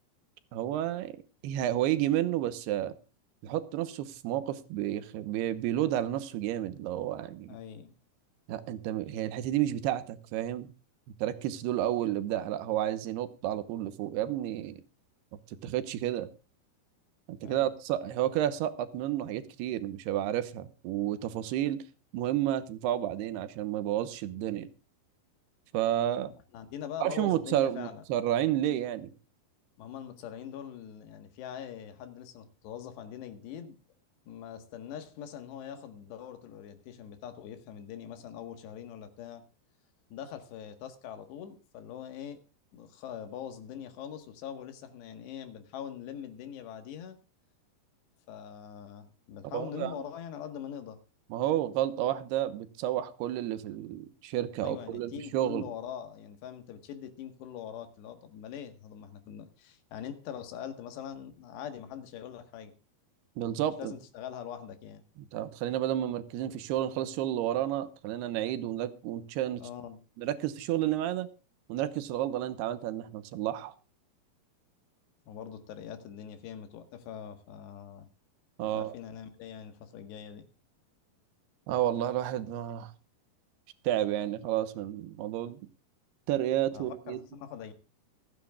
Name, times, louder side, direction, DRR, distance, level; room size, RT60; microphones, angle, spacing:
voice 1, 0.5-1.2 1.4-2.9 3.4-7.6 8.5-10.7 11.2-14.8 15.5-16.3 17.3-21.8 22.1-24.7 25.7-26.3 27.0-29.1 49.5-49.9 51.3-55.7 63.4-63.9 65.2-69.6 70.2-71.3 71.7-73.7 78.6-78.9 81.7-82.9 83.8-85.6 86.3-87.2, right 12 dB, 80° right, 12 dB, 3.0 m, -31 dB
voice 2, 7.5-8.0 17.4-17.7 26.5-28.0 29.8-33.8 34.3-39.4 40.1-42.4 42.7-47.2 48.3-51.0 54.6-62.7 63.8-65.0 69.6-70.0 75.3-78.1 78.6-80.5 86.7-87.7, left 9 dB, 90° left, 8 dB, 3.7 m, -43 dB
26.0 x 9.4 x 2.4 m, 0.32 s
omnidirectional pair, 4.7 m